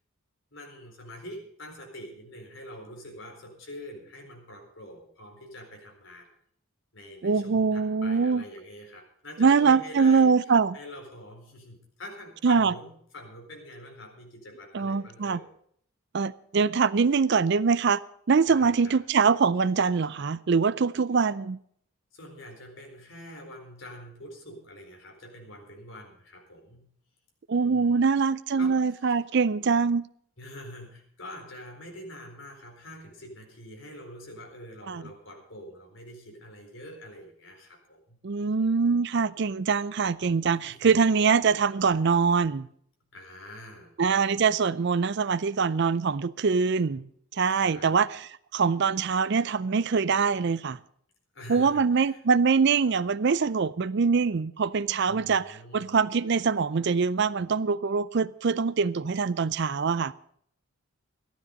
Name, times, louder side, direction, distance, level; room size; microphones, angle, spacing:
voice 1, 0.5-6.3 6.9-10.3 10.7-15.5 18.5-19.0 22.1-26.9 27.5-28.0 28.6-29.2 30.4-38.2 40.5-41.0 43.1-43.9 47.5-48.0 51.3-52.2 55.1-56.0, left 1 dB, 60° left, 4.3 m, -45 dB
voice 2, 7.2-8.4 9.4-10.8 12.4-12.7 14.7-15.4 16.1-18.0 18.3-21.6 27.5-30.0 34.9-35.0 38.2-42.7 44.0-50.8 51.5-60.1, right 5 dB, 50° right, 0.4 m, -24 dB
14.5 x 12.5 x 5.3 m
head